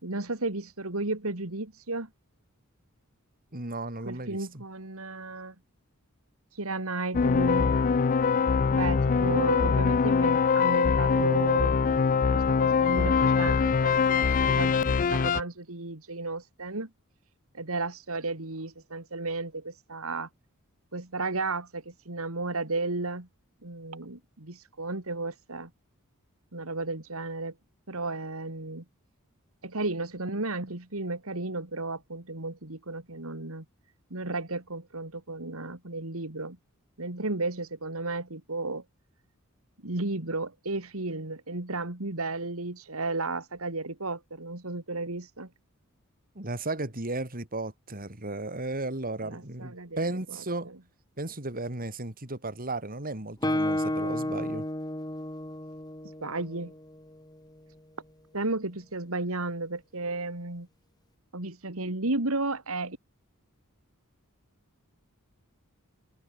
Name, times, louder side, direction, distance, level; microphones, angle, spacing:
voice 1, 0.0-2.1 4.1-5.5 6.5-7.8 8.7-16.9 17.5-20.3 20.9-23.3 23.6-25.7 26.5-27.5 27.9-28.8 29.6-33.6 34.1-36.6 37.0-38.8 39.8-45.5 49.2-50.0 56.2-56.7 58.3-60.7 61.3-63.0, right 2 dB, 70° right, 2.6 m, -33 dB
voice 2, 3.5-4.6 46.3-50.7 51.2-54.6, right 2 dB, 40° right, 3.4 m, -35 dB
sound 1, 7.1-15.4, left 5 dB, 35° left, 0.4 m, -23 dB
Guitar, 53.4-57.1, left 1 dB, 20° left, 5.6 m, -31 dB
head